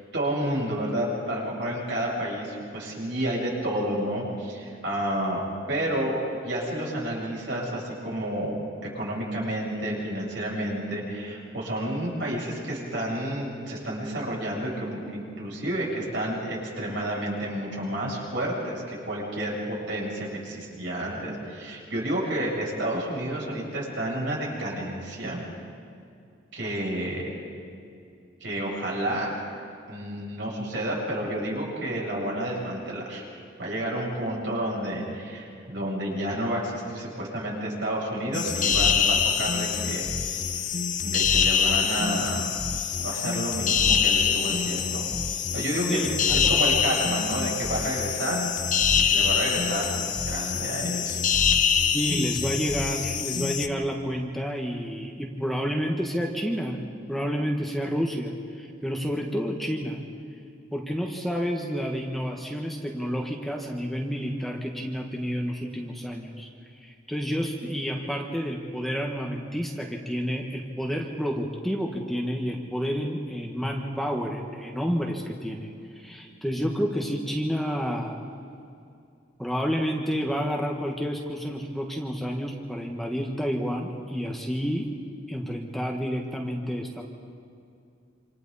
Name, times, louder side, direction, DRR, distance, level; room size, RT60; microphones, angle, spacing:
voice 1, 0.1-6.1 6.4-8.5 8.9-25.4 26.5-27.3 28.4-29.3 29.9-33.2 33.6-40.1 41.0-42.5 43.0-45.1 45.5-48.4 49.0-51.2, right 1 dB, 70° right, -4 dB, 7.7 m, -30 dB
sound 1, 38.3-53.7, left 6 dB, 40° left, 0.9 m, -25 dB
voice 2, 45.9-46.6 51.9-56.8 57.1-60.0 60.7-78.2 79.4-84.9 85.3-87.0, equal, ahead, 0 dB, 1.4 m, -30 dB
27.5 x 27.5 x 4.2 m, 2.4 s
head